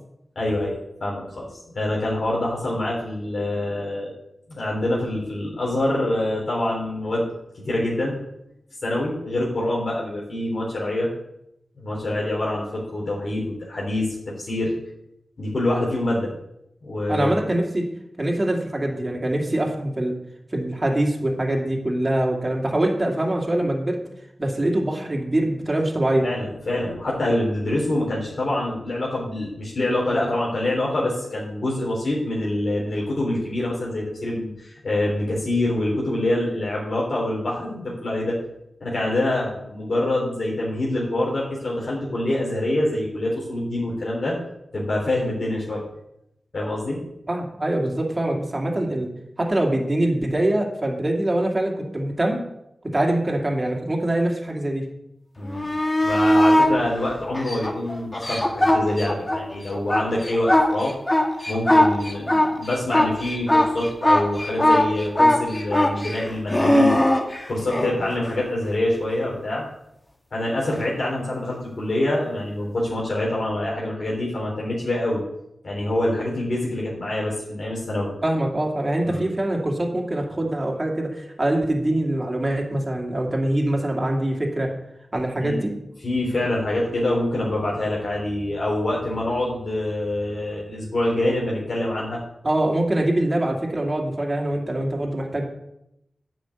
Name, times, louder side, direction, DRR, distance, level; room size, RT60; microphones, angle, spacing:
voice 1, 0.4-1.5 1.7-4.1 4.5-7.3 7.6-8.2 8.8-11.1 11.8-14.1 14.4-14.7 15.4-16.3 16.8-17.4 26.2-38.4 38.8-44.4 44.7-45.8 46.5-47.0 55.4-55.7 56.0-60.9 61.5-67.0 67.5-69.6 70.3-75.2 75.6-78.1 79.0-79.2 85.4-85.6 86.0-92.2, left 1 dB, 65° left, -4 dB, 3.6 m, -25 dB
voice 2, 17.1-17.8 18.2-20.2 20.5-24.0 24.4-26.3 47.3-49.1 49.4-52.4 52.9-54.8 78.2-84.7 85.1-85.7 92.4-95.5, right 1 dB, 25° right, 0 dB, 2.6 m, -23 dB
sound 1, 55.5-56.7 57.3-59.4 59.7-67.9 70.7-70.8, left 1 dB, 20° left, 1.9 m, -19 dB
10.0 x 6.2 x 8.2 m, 0.81 s
wide cardioid pair, 80°, 0 cm